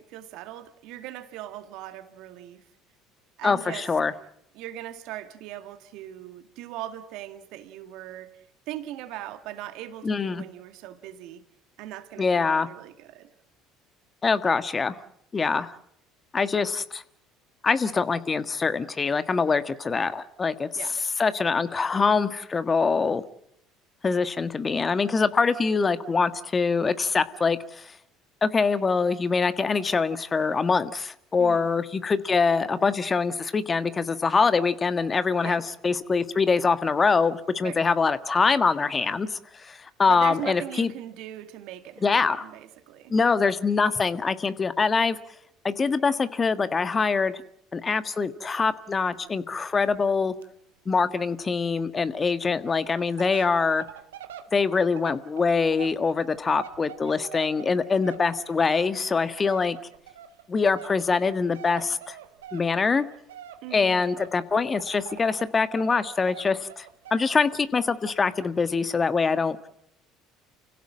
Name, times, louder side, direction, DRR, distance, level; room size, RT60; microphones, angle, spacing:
voice 1, 0.0-2.6 3.4-3.9 4.5-11.4 11.8-13.3 20.8-21.0 31.4-31.7 35.4-35.6 37.6-37.8 40.1-43.1 63.6-64.0, right 13 dB, 65° right, 9 dB, 2.0 m, -39 dB
voice 2, 3.4-4.1 10.0-10.4 12.2-12.7 14.2-15.0 15.3-15.7 16.3-17.0 17.6-20.7 21.2-23.2 24.0-28.0 28.4-40.9 42.0-42.4 43.1-45.2 45.6-47.4 47.7-50.3 50.8-53.8 54.5-59.8 60.5-62.2 62.5-63.1 63.7-69.6, left 4 dB, 30° left, 12 dB, 1.6 m, -24 dB
sound 1, 49.1-49.3 49.5-49.6 49.9-50.1 50.4-50.5 50.9-51.0 51.5-51.6 52.2-52.3 52.7-65.5 65.8-68.0 68.4-68.5, right 10 dB, 85° right, 1.6 m, -44 dB
30.0 x 16.5 x 7.6 m, 0.75 s
hypercardioid pair, 65°, 0 cm